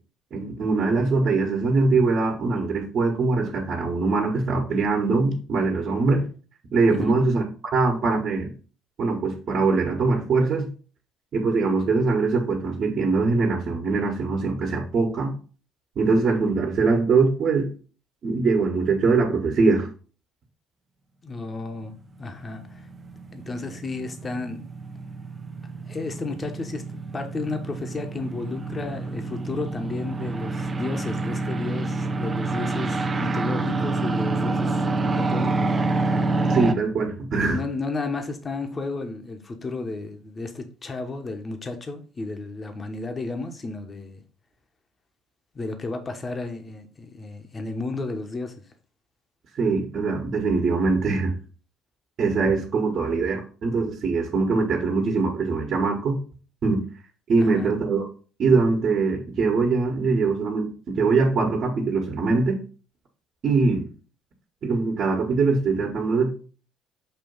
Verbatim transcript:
En, en una de las batallas esas de antigüedad, un ángel fue como a rescatar a un humano que estaba peleando, valeroso hombre. Le dio como Ujú. de su sangre para, para que, bueno, pues para volver a tomar fuerzas. Y pues digamos que esa sangre se fue transmitiendo de generación en generación, o sea, aunque sea poca. Y entonces al juntarse las dos, pues llegó el muchacho de la profecía. Oh, ajá. Entonces sí están... Este muchacho sí es parte de una profecía que involucra el futuro también de los dioses, de este dios, de los dioses mitológicos y de los dioses católicos. Sí, tal cual. No, no nada más está en juego el, el futuro de, de este chavo, del muchacho y de la humanidad, digamos, sino de, de lo que va a pasar eh, eh, en el mundo de los dioses. Sí, o sea, definitivamente. Esa es como toda la idea. Entonces, sí, es como que meterle muchísima presión al chamaco. Mm. Y me he Ajá. tratado. Y durante. Llevo ya. Yo llevo solamente. Llevo ya cuatro capítulos solamente. Y, y como en cada capítulo estoy tratando de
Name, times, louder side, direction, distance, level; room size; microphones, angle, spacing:
voice 1, 0.3-6.3 6.7-7.4 7.7-8.5 9.0-10.7 11.3-15.3 15.9-17.7 18.2-19.9 36.5-37.6 49.6-51.3 52.2-56.2 56.6-56.8 57.3-58.1 58.4-62.6 63.4-63.8 64.6-66.3, right 4 dB, 55° right, 1.5 m, -22 dB
voice 2, 6.9-7.2 21.2-22.9 23.3-24.6 25.9-34.9 35.1-35.7 37.5-44.2 45.5-48.5 57.4-57.7, left 3 dB, 35° left, 1.1 m, -33 dB
sound 1, 22.1-36.7, right 2 dB, 30° right, 0.7 m, -28 dB
6.7 x 2.8 x 5.5 m
hypercardioid pair, 65°, 0 cm